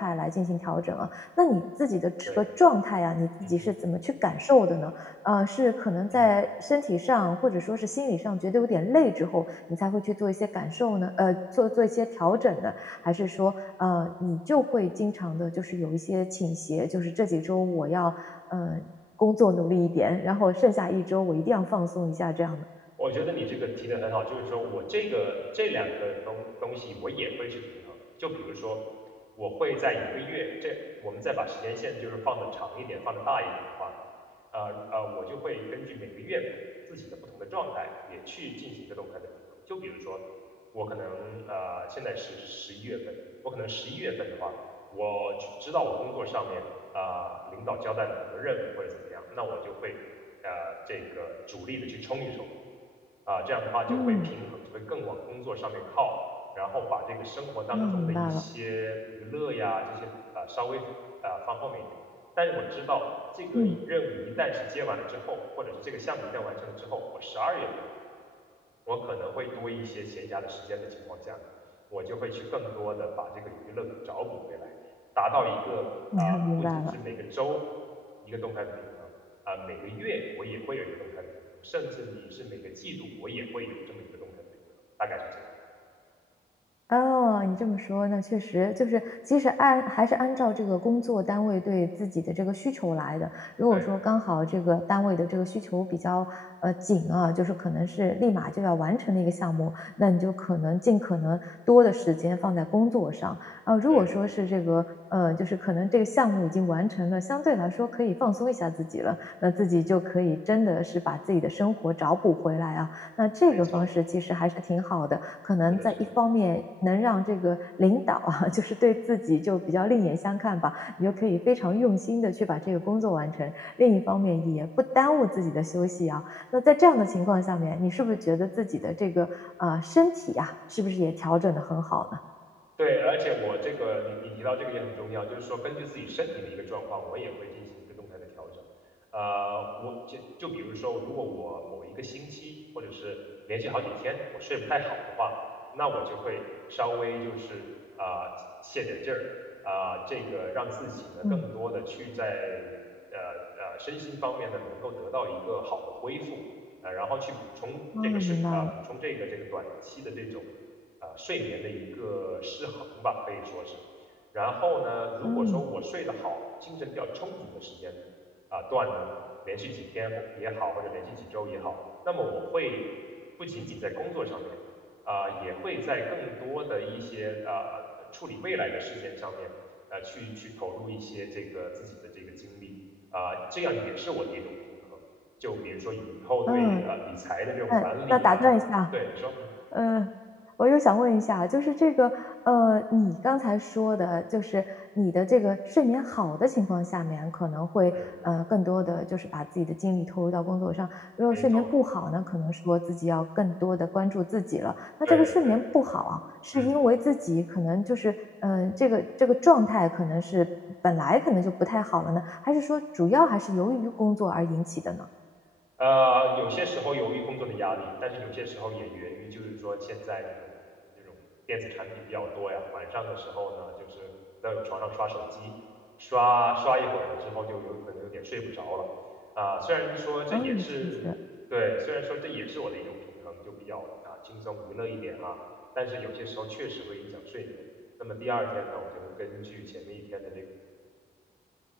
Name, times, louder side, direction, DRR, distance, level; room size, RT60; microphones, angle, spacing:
voice 1, 0.0-18.8 19.2-22.6 53.9-54.3 57.7-58.4 63.5-63.8 76.1-76.9 86.9-104.8 105.1-132.2 151.2-151.4 157.9-158.7 165.2-165.6 186.5-186.8 187.7-188.9 189.7-190.1 190.6-208.1 208.4-210.5 210.8-215.1 230.3-231.1, left 3 dB, 15° left, 10 dB, 0.4 m, -25 dB
voice 2, 23.0-28.8 29.4-33.5 33.8-33.9 34.5-36.4 36.9-39.2 39.7-40.2 40.7-43.0 43.4-44.5 44.9-46.6 46.9-49.9 50.4-52.5 53.3-56.1 56.5-60.1 60.3-60.8 61.2-61.8 62.4-63.0 63.3-67.9 68.9-71.5 71.9-74.7 75.2-75.8 76.2-77.6 78.2-79.1 79.5-81.3 81.6-84.3 85.0-85.5 93.7-93.8 103.9-104.1 113.5-113.8 115.7-115.9 132.8-138.6 139.1-143.2 143.5-145.3 145.7-146.4 146.7-147.6 148.0-148.3 148.6-149.2 149.6-152.8 153.1-156.4 156.8-160.5 161.0-163.8 164.3-168.0 168.5-169.1 169.4-171.7 172.0-172.8 173.4-174.6 175.0-177.8 178.1-179.5 179.9-182.7 183.1-185.0 185.4-188.5 188.9-189.5 197.9-198.1 201.3-201.7 205.0-205.6 206.5-206.7 215.8-220.5 220.9-224.1 224.4-225.5 226.0-228.8 229.4-231.1 231.5-235.4 235.7-237.6 238.0-240.4, right 1 dB, 10° right, -2 dB, 3.1 m, -33 dB
18.0 x 9.8 x 6.4 m, 2.2 s
wide cardioid pair, 95°, 18 cm